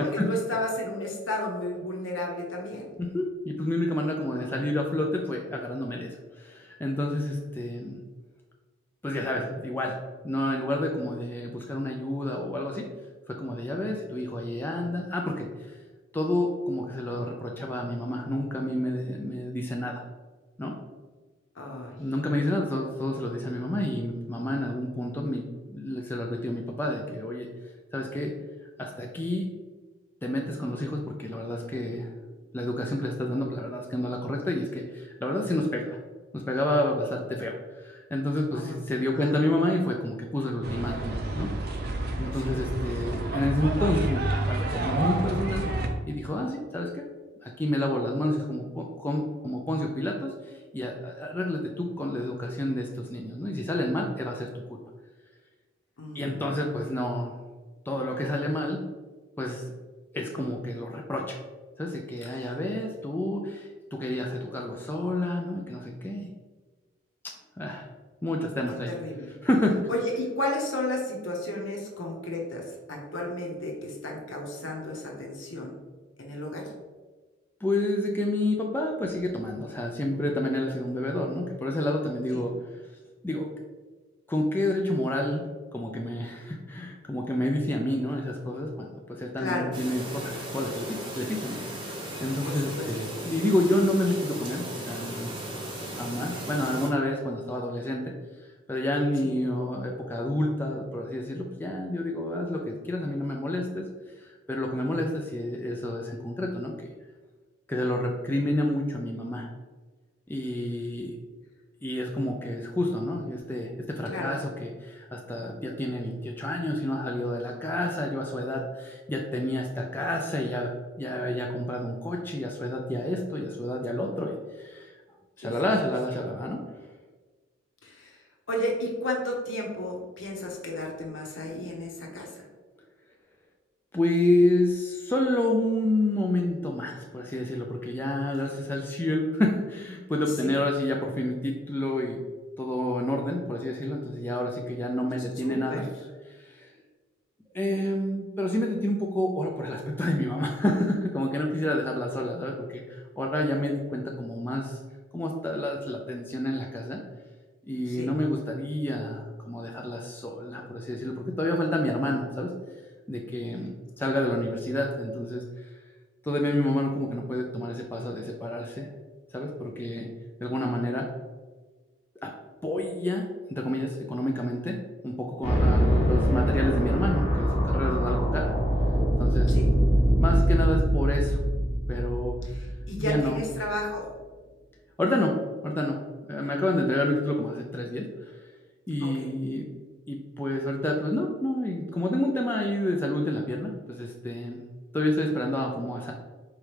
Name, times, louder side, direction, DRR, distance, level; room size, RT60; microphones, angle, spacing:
voice 1, 0.0-2.9 4.3-4.5 21.5-22.0 38.5-38.8 39.1-39.5 42.3-42.7 56.0-56.5 62.2-62.6 68.9-69.3 69.9-75.8 76.2-76.7 82.3-82.5 89.4-89.7 92.4-92.9 99.2-99.3 114.1-114.4 125.4-125.5 127.8-128.2 128.5-132.4 140.2-140.6 145.4-145.8 157.9-158.1 164.0-164.1 179.5-179.7 182.4-184.1 189.0-189.3, left 1 dB, 75° left, 0 dB, 0.9 m, -33 dB
voice 2, 3.0-8.0 9.0-10.0 10.2-12.9 13.3-15.8 16.1-20.0 20.6-20.7 22.0-27.5 27.9-28.3 28.8-29.5 30.2-32.1 32.5-36.0 36.3-41.8 42.2-45.7 46.1-47.0 47.4-54.8 56.1-57.4 57.9-58.8 59.4-59.6 60.1-61.4 61.8-66.3 67.6-67.9 68.2-68.9 69.4-69.9 77.6-82.5 83.2-83.5 84.3-85.5 85.7-95.3 96.0-98.1 98.7-103.9 104.2-106.9 107.7-109.5 110.3-111.1 111.8-120.7 121.0-125.0 125.4-126.6 133.9-142.2 142.6-145.8 146.3-146.7 147.5-154.8 155.1-157.0 157.6-162.5 163.1-165.7 166.2-168.9 169.3-170.1 170.4-171.1 172.2-172.3 172.6-178.5 179.2-179.6 180.1-181.4 181.9-182.4 183.0-183.4 185.0-185.4 185.6-188.5 188.9-189.7 190.1-194.6 194.9-196.1, left 1 dB, 10° left, 0 dB, 0.3 m, -29 dB
sound 1, 40.6-45.9, right 2 dB, 50° right, 0.5 m, -29 dB
Chirp tweet, 89.7-96.9, right 1 dB, 25° right, 0.8 m, -37 dB
sound 2, 175.4-183.5, equal, 35° left, 0.9 m, -23 dB
4.7 x 3.1 x 3.2 m, 1.3 s
head